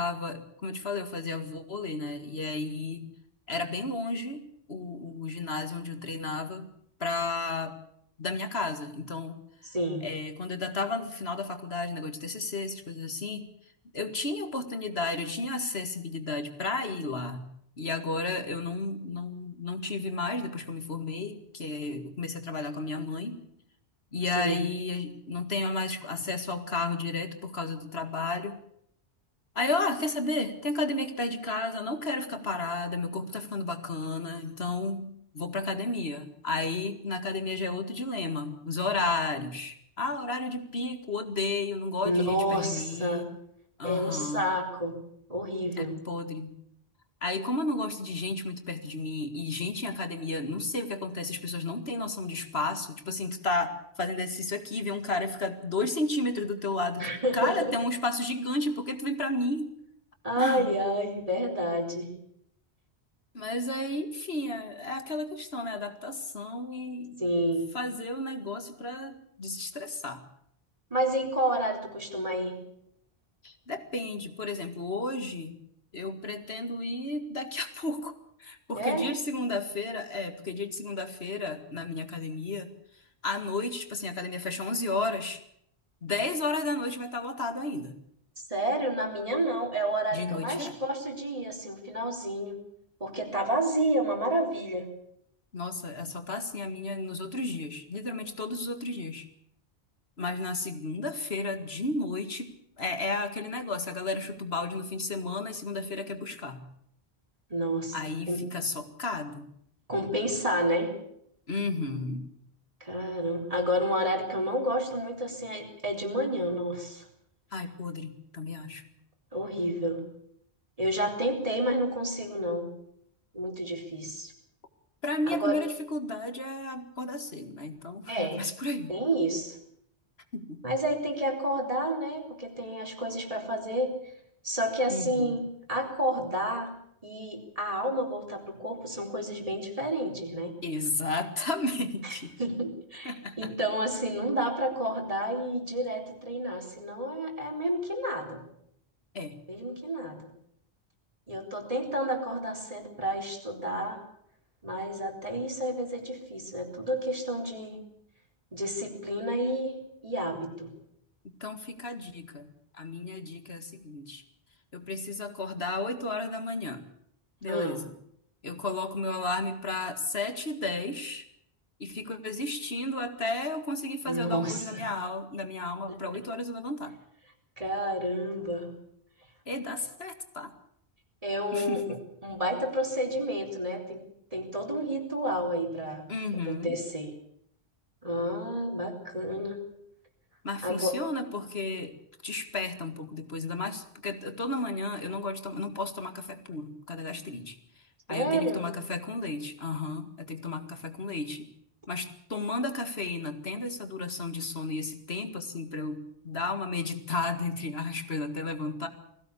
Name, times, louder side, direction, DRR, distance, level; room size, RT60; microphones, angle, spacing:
voice 1, 0.0-3.1 3.5-6.7 7.0-7.8 8.2-9.4 10.0-13.5 13.9-17.4 17.8-23.4 24.1-28.6 29.6-43.3 43.8-44.5 45.8-46.5 47.2-57.1 57.3-59.7 60.4-60.8 63.3-67.2 67.7-70.2 73.4-75.6 75.9-82.7 83.2-85.4 86.0-87.9 90.1-90.7 95.5-99.3 100.2-102.5 102.8-106.7 107.9-109.5 111.5-112.3 117.5-118.8 125.0-128.9 130.3-130.6 134.9-135.3 140.6-142.3 143.0-143.5 149.1-149.4 161.4-162.5 162.8-164.2 164.7-166.8 167.4-167.9 168.4-171.3 171.8-177.0 179.5-180.5 181.5-182.0 186.1-186.8 190.4-191.9 192.2-197.6 198.1-201.5 201.9-208.9, left 3 dB, 75° left, 8 dB, 2.3 m, -33 dB
voice 2, 9.7-10.1 24.3-24.6 42.0-43.3 43.8-45.0 45.3-46.0 57.0-57.7 60.2-62.1 67.2-67.7 70.9-72.6 78.7-79.1 88.5-92.6 93.0-94.9 107.5-108.0 108.3-108.4 109.9-111.0 112.8-117.1 119.3-120.0 120.8-122.7 123.3-124.3 125.3-125.6 128.1-128.4 128.9-129.6 130.6-134.0 134.4-135.4 135.7-136.7 137.0-140.6 142.0-148.4 149.5-150.2 151.3-154.0 154.6-157.8 158.5-159.8 160.0-160.7 167.5-167.8 174.1-174.8 177.6-178.7 181.2-181.8 182.2-184.0 184.3-186.1 186.5-187.1 188.0-189.6 190.6-191.0 198.1-198.6, equal, 35° right, 3 dB, 4.2 m, -30 dB
21.0 x 16.0 x 8.4 m, 0.70 s
omnidirectional pair, 1.1 m